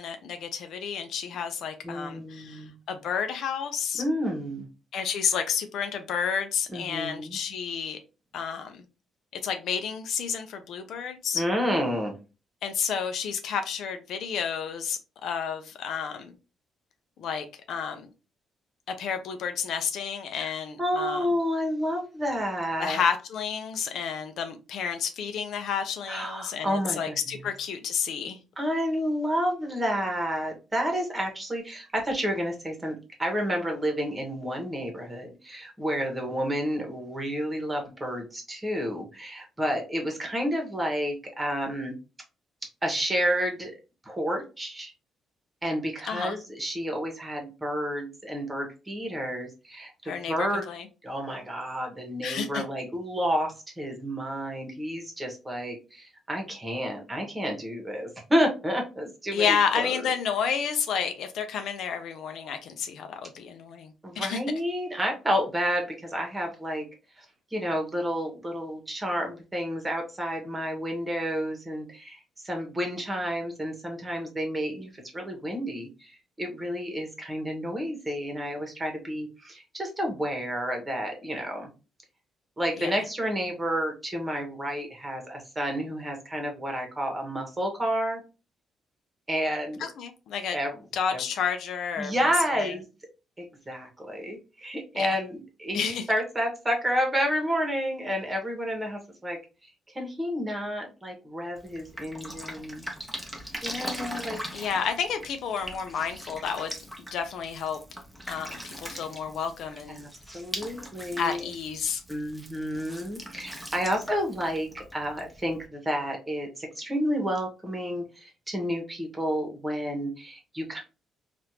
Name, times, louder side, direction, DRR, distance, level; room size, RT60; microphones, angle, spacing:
voice 1, 0.0-4.0 4.9-8.0 8.3-8.8 9.4-11.4 12.6-16.3 17.2-18.1 18.9-21.3 22.8-28.4 46.1-46.4 50.0-50.9 52.2-52.6 59.3-64.4 82.8-82.9 89.8-90.6 90.9-92.7 94.9-95.1 95.7-96.0 104.5-106.7 107.1-107.8 108.3-110.1 111.2-112.0, left 7 dB, 75° left, 8 dB, 0.5 m, -30 dB
voice 2, 1.8-2.7 3.9-4.7 6.7-7.4 11.3-12.1 20.4-20.5 20.8-23.0 26.1-27.2 28.6-41.9 42.8-43.8 44.0-44.9 45.6-50.6 51.0-60.1 64.0-66.9 67.2-67.3 67.5-81.7 82.6-88.2 89.3-89.9 90.5-90.8 91.1-91.2 92.0-92.8 93.4-102.8 103.6-104.4 109.9-111.4 112.1-120.8, equal, 20° right, 2 dB, 1.2 m, -30 dB
Drip, 101.6-115.6, equal, ahead, 0.8 m, -41 dB
3.3 x 2.5 x 2.8 m, 0.31 s
cardioid pair, 90°, 0 cm